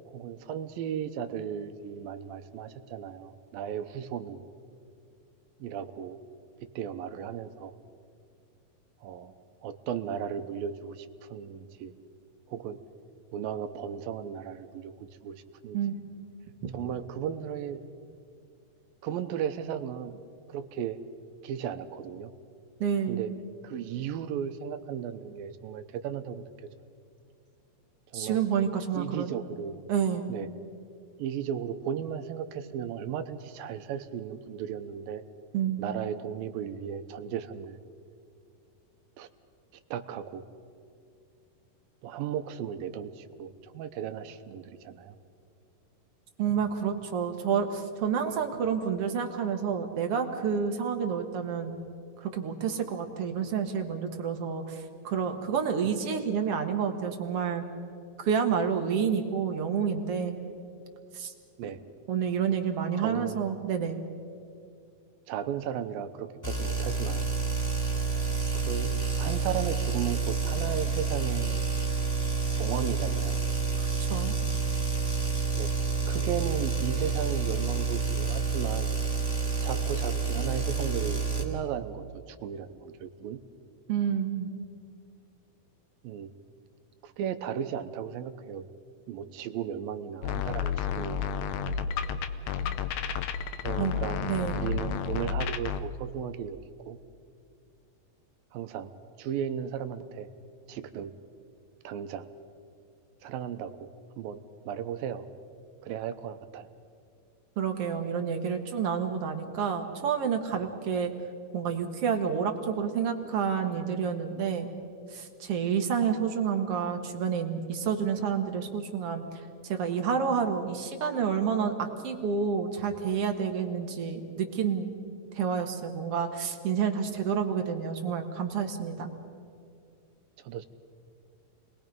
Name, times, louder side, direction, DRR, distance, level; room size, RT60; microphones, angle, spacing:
voice 1, 0.1-4.4 5.6-6.2 6.8-7.7 9.0-9.4 9.6-12.0 12.5-12.8 13.3-14.9 15.2-15.4 15.6-15.8 16.7-17.8 19.0-20.2 20.5-21.0 21.4-22.3 23.1-23.3 23.6-26.5 28.1-28.4 29.0-29.8 30.3-30.5 31.2-35.2 35.8-37.8 39.2-39.3 39.9-40.4 42.0-45.2 55.8-55.9 61.6-61.8 63.0-63.5 65.3-67.2 68.6-68.9 69.2-71.7 72.5-73.4 75.5-75.7 76.1-78.9 79.6-83.4 86.0-86.3 87.0-88.7 89.1-91.3 93.6-94.2 94.5-96.6 96.9-97.0 98.5-98.9 99.2-100.3 100.7-101.1 101.8-102.3 103.2-103.9 104.2-104.4 104.7-105.3 105.8-106.7 130.4-130.7, right 9 dB, 80° right, 10 dB, 2.6 m, -35 dB
voice 2, 22.8-23.2 28.1-29.3 29.9-30.3 35.5-35.8 46.4-51.8 52.2-57.6 58.2-60.4 61.1-61.3 62.1-64.0 73.8-74.3 83.9-84.5 93.8-94.6 107.6-111.1 111.5-114.7 115.1-119.2 119.6-124.9 125.3-129.1, right 7 dB, 55° right, 5 dB, 1.8 m, -29 dB
sound 1, 66.4-81.4, right 5 dB, 5° left, 2.8 m, -29 dB
sound 2, 90.2-95.8, left 7 dB, 75° left, 1.7 m, -31 dB
29.5 x 21.0 x 5.3 m, 2.4 s
omnidirectional pair, 4.3 m